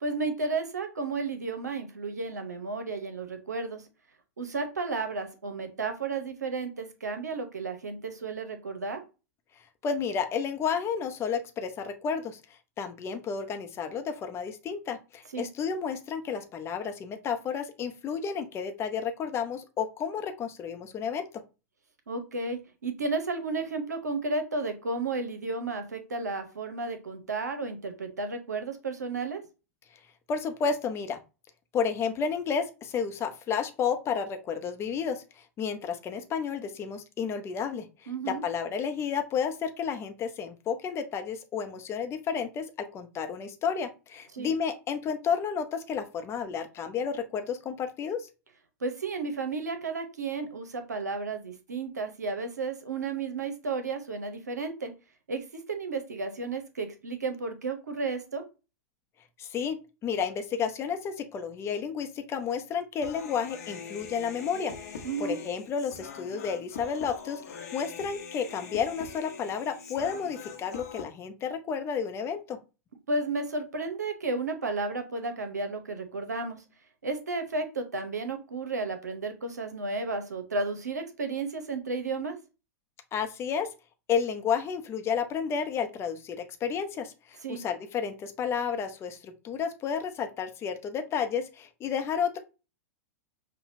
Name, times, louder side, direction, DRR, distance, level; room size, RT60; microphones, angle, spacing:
voice 1, 0.0-3.8 4.4-9.0 15.3-15.5 22.1-29.4 38.1-38.4 44.3-44.5 48.8-54.9 55.3-58.4 65.0-65.4 73.1-76.6 77.0-82.4 87.4-87.6, right 3 dB, 85° right, 7 dB, 0.8 m, -33 dB
voice 2, 9.8-12.4 12.8-21.3 30.3-31.2 31.7-35.2 35.6-48.3 59.4-59.8 60.0-72.6 83.1-83.7 84.1-92.4, left 6 dB, 30° left, 7 dB, 0.7 m, -31 dB
Human voice, 63.0-71.0, left 6 dB, 70° left, 0.8 m, -43 dB
5.6 x 2.2 x 2.6 m, 0.30 s
figure-of-eight pair, 95°, 9 cm